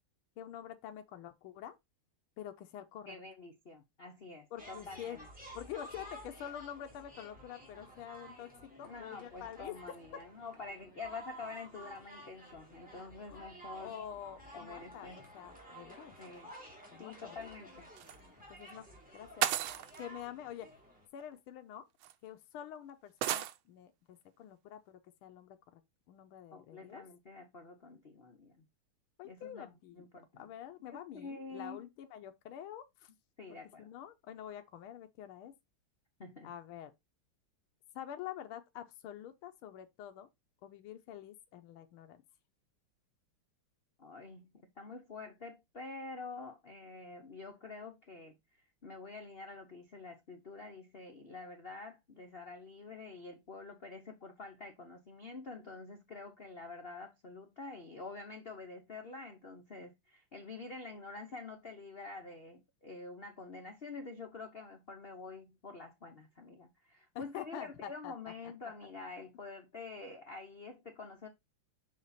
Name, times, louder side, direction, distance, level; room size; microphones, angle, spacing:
voice 1, 0.4-1.7 2.4-3.2 4.5-5.2 5.5-8.5 8.8-9.7 13.3-13.4 13.8-16.5 16.9-17.4 18.2-18.8 19.1-19.5 20.0-20.7 21.1-21.8 22.2-25.8 26.1-27.0 29.2-33.1 33.5-35.5 36.4-36.9 37.9-40.3 40.6-42.2 67.1-68.3, left 10 dB, 80° left, 1.6 m, -47 dB
voice 2, 3.1-5.2 8.8-14.0 14.5-15.2 16.2-16.5 17.0-17.9 26.5-28.6 29.2-30.5 30.9-31.8 33.4-33.9 36.2-36.5 44.0-48.4 48.8-71.3, left 3 dB, 55° left, 0.6 m, -47 dB
sound 1, 4.6-21.1, equal, 5° right, 2.3 m, -53 dB
sound 2, 18.0-18.2 19.4-20.0 21.2-21.3 22.0-22.1 23.2-23.5, right 12 dB, 75° right, 1.4 m, -33 dB
5.8 x 4.9 x 4.0 m
omnidirectional pair, 2.4 m